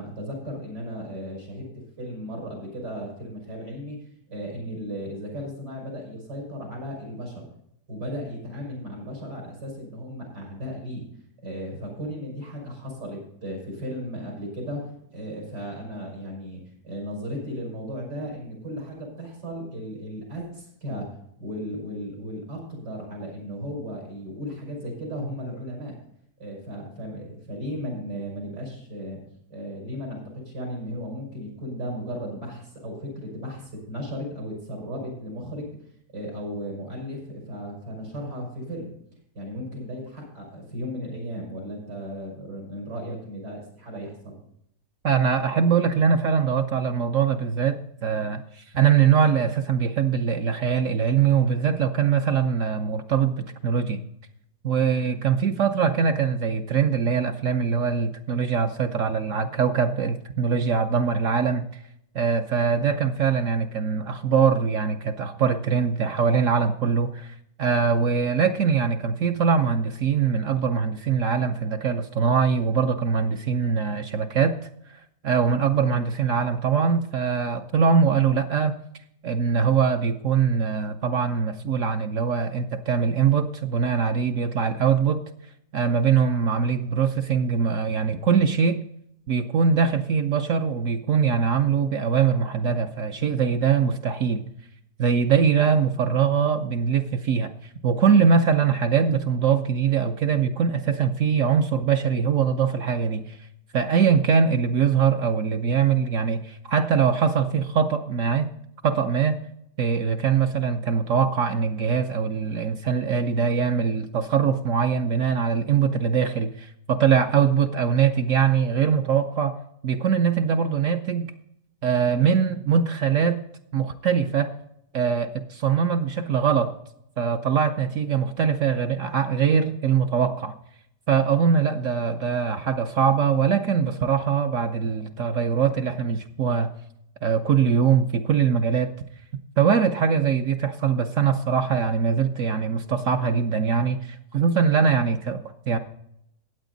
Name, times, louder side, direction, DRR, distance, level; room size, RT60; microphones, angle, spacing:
voice 1, 0.0-1.7 2.0-4.0 4.3-7.5 7.9-11.1 11.4-21.1 21.4-25.9 26.4-29.2 29.5-35.7 36.1-38.9 39.4-44.4, equal, 80° right, -1 dB, 6.0 m, -35 dB
voice 2, 45.0-54.0 54.6-61.7 62.1-74.6 74.9-78.7 79.2-85.2 85.7-88.8 89.3-94.5 95.0-97.5 97.8-103.4 103.7-108.5 108.8-109.4 109.8-119.5 119.8-121.3 121.8-123.4 123.7-124.5 124.9-126.7 127.2-130.6 131.1-136.7 137.2-138.9 139.6-145.8, right 6 dB, 60° right, 6 dB, 1.0 m, -22 dB
15.5 x 9.2 x 3.9 m, 0.73 s
omnidirectional pair, 1.8 m